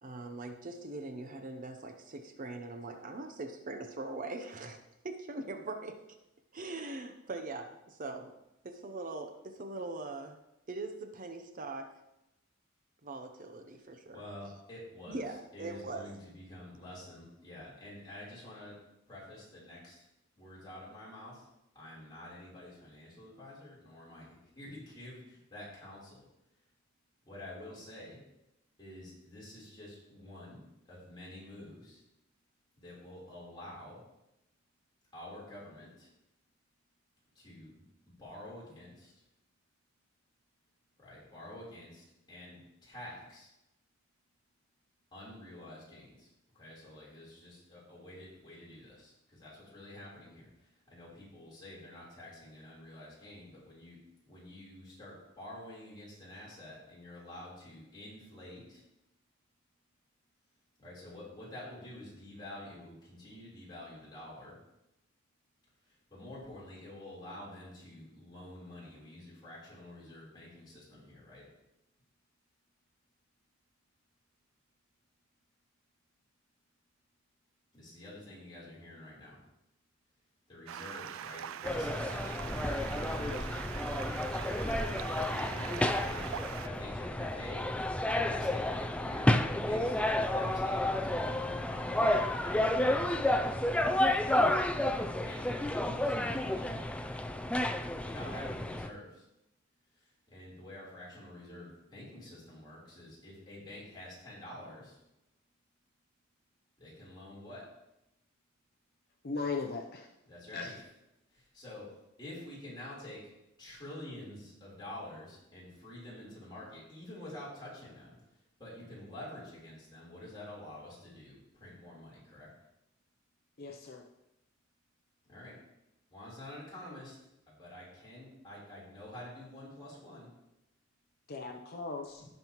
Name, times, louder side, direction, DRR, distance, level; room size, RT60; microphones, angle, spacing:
voice 1, 0.0-6.1 6.5-8.3 8.6-10.4 10.7-11.9 13.0-14.2 15.1-16.2, right 2 dB, 45° right, 6 dB, 0.7 m, -41 dB
voice 2, 14.1-15.2 15.5-18.8 19.1-20.0 20.4-21.4 21.7-26.3 27.3-28.2 28.8-32.0 32.8-34.0 35.1-36.1 37.4-39.1 41.0-43.5 45.1-54.0 54.2-58.8 60.8-64.6 66.1-71.5 77.7-79.4 80.5-83.5 84.5-86.3 86.6-87.7 88.2-93.6 94.9-96.8 98.0-99.2 100.0-105.0 106.8-107.7 110.3-110.8 111.3-111.9 112.2-113.2 113.6-118.1 118.6-122.5 125.3-125.6 126.1-127.2 127.5-130.3, left 1 dB, 25° left, -6 dB, 3.7 m, -48 dB
Stream, 80.7-86.7, right 10 dB, 85° right, 0.3 m, -43 dB
sound 1, 81.6-98.9, left 1 dB, 5° left, 0.3 m, -31 dB
voice 3, 109.2-110.1 110.5-110.7 123.6-124.0 131.3-132.2, left 4 dB, 50° left, 2 dB, 0.6 m, -37 dB
16.5 x 5.5 x 3.0 m, 0.89 s
head